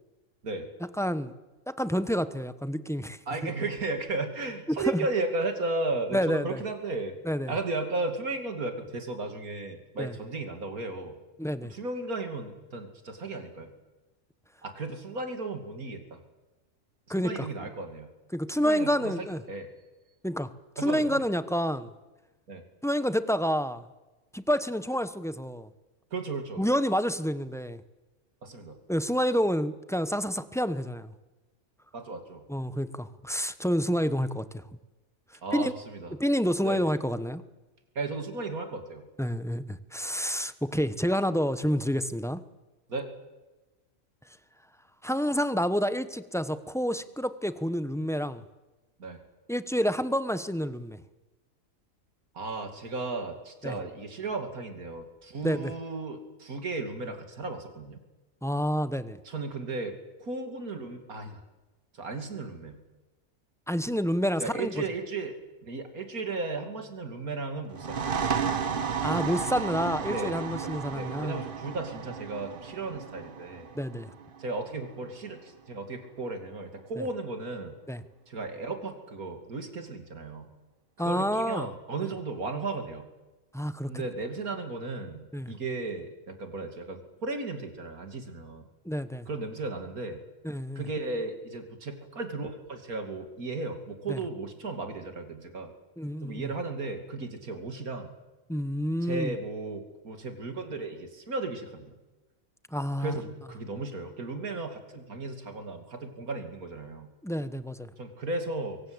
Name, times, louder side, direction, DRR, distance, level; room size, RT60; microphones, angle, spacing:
voice 1, 1.0-1.3 1.7-3.5 4.9-5.1 6.1-6.6 7.2-7.5 10.0-10.1 11.4-11.7 17.1-17.5 18.3-19.4 20.2-20.5 20.8-21.9 22.8-23.8 24.3-25.7 26.6-27.8 28.9-31.1 32.5-34.6 35.5-35.7 36.2-37.4 39.2-42.4 45.0-48.4 49.5-51.0 53.6-53.8 55.4-55.7 58.4-59.2 63.7-64.8 69.0-71.4 73.7-74.1 77.9-78.0 81.0-81.7 83.5-83.9 85.3-85.5 88.8-89.3 90.4-90.9 94.1-94.2 96.0-96.5 98.5-99.4 102.7-103.1 107.2-107.9, equal, ahead, 12 dB, 0.9 m, -28 dB
voice 2, 3.3-7.1 7.5-11.2 11.7-13.7 14.6-16.2 17.2-18.1 18.6-19.7 20.8-21.2 22.5-22.6 26.1-26.6 28.4-28.8 31.9-32.4 35.4-36.1 36.6-36.8 37.9-39.0 42.9-43.1 49.0-49.2 52.3-58.0 59.2-61.4 62.0-62.8 64.4-65.4 65.6-68.1 70.1-70.3 70.6-73.7 74.4-77.8 78.3-80.5 81.0-83.1 83.9-88.6 89.3-90.2 90.8-95.7 96.2-98.1 99.0-102.0 103.0-107.1 108.0-108.8, right 3 dB, 90° right, 6 dB, 3.1 m, -35 dB
sound 1, 67.7-75.1, right 6 dB, 40° right, 1.2 m, -33 dB
25.0 x 23.0 x 8.0 m, 1.1 s
omnidirectional pair, 1.5 m